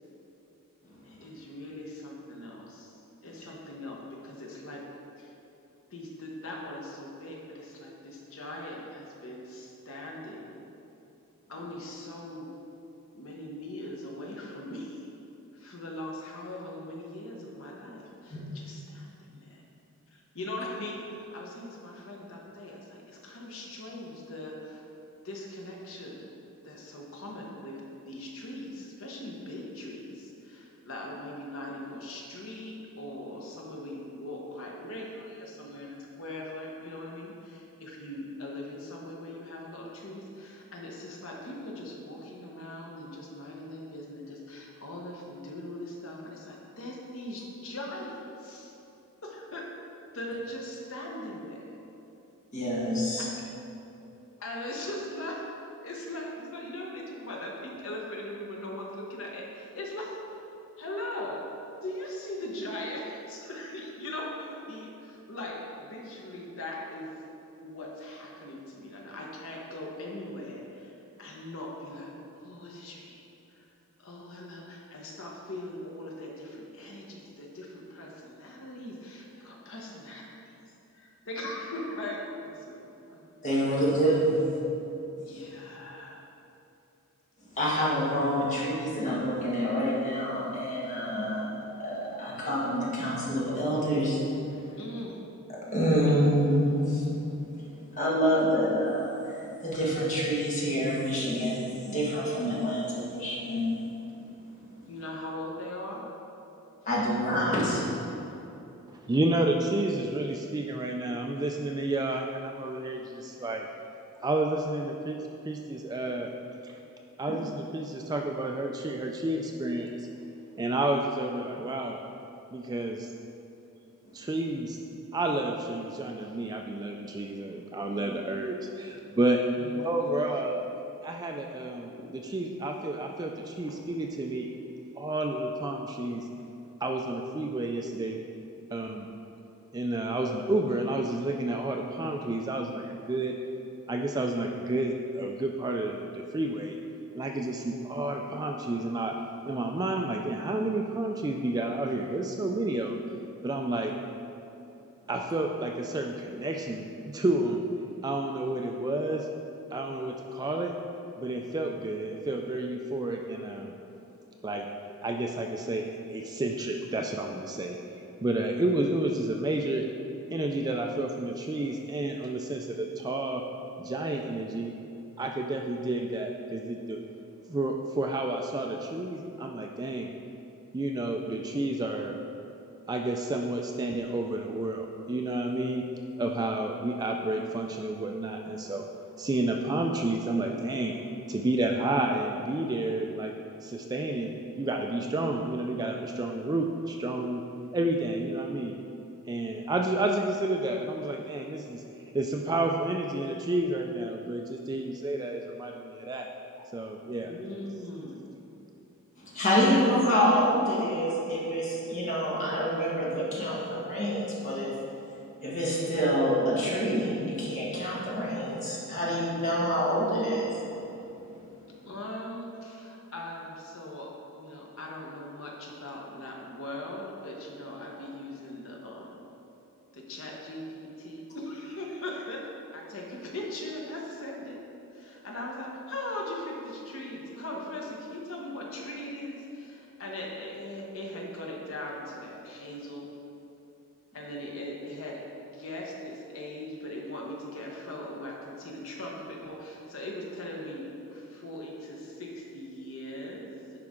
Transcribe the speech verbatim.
It's really something else. It's something else because it's like these th- that one is so big, but it's like this giant has been standing only so many meters away from me for the last however many years of my life, just standing there. You know what I mean? I was saying to my friend the other day, I was like, it's kind of strange the disconnection that's so common with these trees, especially big trees that are maybe lining your street or somewhere where you walk quite regularly or somewhere in wherever, you know what I mean? If you are living somewhere where you have a lot of trees, and it's just like people are just walking around and just minding their business, just all this and doing all this stuff, and it's like there's these giants that are just standing there. Yes. And it's just like, it's like, it's like, you know, when they talk about that pink elephant in the room and no one's looking at it. It's like, hello, do you see the giant? You know what I mean? Like, literally, that is what's happening to me. Like, I can't go anywhere and not be like, oh, it's a tree. Oh, hello. And start feeling all of their different energies, their different personalities. They got personalities. They got, like, they know what to do. Yeah. I have a row of trees that I'm looking at right now, and uh, I call them the Council of Elders. Mm. Mm. I love the, uh, the different trees here in Michigan, different from Atlanta, Michigan. You know how old they are? I do not. You know, the trees is really speaking right now. I'm listening to y'all, and I'm over here just like, I was listening to Priestess, uh, I was listening to Priestess talk about her tree, her tree experience, and I was just over like, wow, because trees, I love trees. Y'all know me, I be loving trees. I love the herbs, but overall, I had a, um, the trees. I feel, I felt the trees speaking to me. All of the palm trees. I was on the freeway yesterday. Um, and uh, I was in Uber, and I was just looking at all the palm trees. I was like a good, I guess I was in like a good, a good part of the freeway, and I could just see all the palm trees. And I, in my mind, I'm like, damn, how many palm trees we got out here? There's so many of them. But I'm like, I felt like a certain connection to them. I don't know what it was. I don't know what to call it, but it felt good. It felt very euphoric and um, like, I guess I could say eccentric. That's what I'm gonna say. But uh, it was it was just a major energy that I felt from the trees, and on the sense of the tall giant energy, I could definitely dig that. Cause the, the, for for how I saw the trees, I'm like, dang, you know, the trees are, I guess, somewhat standing over the world. You know what I mean? Of how we operate, function, and whatnot. And so, seeing the palm trees, I'm like, dang, to be that high and be there, like sustaining, you got to be strong. You know, you got to have a strong root, strong everything. You know what I mean? And I just, I just considered that. I was like, dang, this is, it's some powerful energy in the trees right now. But just to hear you say that, it's reminding me of that. So yeah. How do you know how old it is? If it's, you know, I don't remember the count for rains, but if if it's still a tree, you can't count the rains. How do you know how old it is? Well, um, so you know, I don't know much about that world, but you know, I be using the um the Chat G P T. I take a picture and I send it, and I was like, "How old do you think this tree is? Hold on, firstly, can you tell me what tree it is?" And it it, it had got it down to like hazel, and then it, it, it had guessed its age, but it wanted me to get a photo where I could see the trunk a bit more. So it was telling me forty to sixty years.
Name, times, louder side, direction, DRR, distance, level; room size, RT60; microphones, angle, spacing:
voice 1, 1.0-2.9 3.2-4.0 4.2-4.8 5.2-5.3 5.9-10.5 11.5-12.5 13.1-15.1 15.5-19.6 20.1-24.8 25.2-26.2 26.6-27.8 28.1-48.7 49.2-49.7 50.1-51.6 53.2-53.3 54.4-55.5 55.8-60.2 60.8-61.4 61.8-67.1 67.6-73.7 74.0-83.7 85.2-86.2 94.8-95.2 104.9-106.1 129.6-130.1 130.5-130.6 190.3-190.9 207.2-208.2 209.6-209.9 221.8-229.2 229.9-232.4 232.7-234.6 234.9-243.1 244.1-253.8, left 1 dB, 60° left, -1 dB, 1.0 m, -40 dB
voice 2, 52.5-53.3 83.4-84.4 87.5-94.2 94.6-94.8 95.5-97.3 97.7-103.7 104.6-104.7 106.8-107.9 117.3-117.4 209.2-214.7 215.4-220.7 221.4-221.5, equal, 35° left, -6 dB, 1.7 m, -27 dB
voice 3, 108.9-113.7 114.2-116.3 116.6-116.7 117.2-120.1 120.6-122.0 122.5-123.1 124.1-124.8 125.1-129.4 129.8-130.6 131.0-134.5 135.0-136.3 136.8-138.2 138.7-139.1 139.7-143.4 143.9-146.8 147.1-149.1 149.5-153.0 153.4-153.9 155.1-157.6 158.0-159.3 159.7-160.7 161.2-163.7 164.4-164.7 165.0-167.8 168.2-169.9 170.3-173.4 173.8-174.7 175.2-177.0 177.5-180.1 180.7-182.2 182.9-185.9 186.2-188.9 189.2-190.9 191.3-193.3 193.6-194.3 194.6-197.4 197.7-198.8 199.3-201.8 202.1-206.3 206.7-207.3, right 2 dB, 15° right, 3 dB, 0.3 m, -30 dB
10.5 x 4.9 x 3.6 m, 2.9 s
head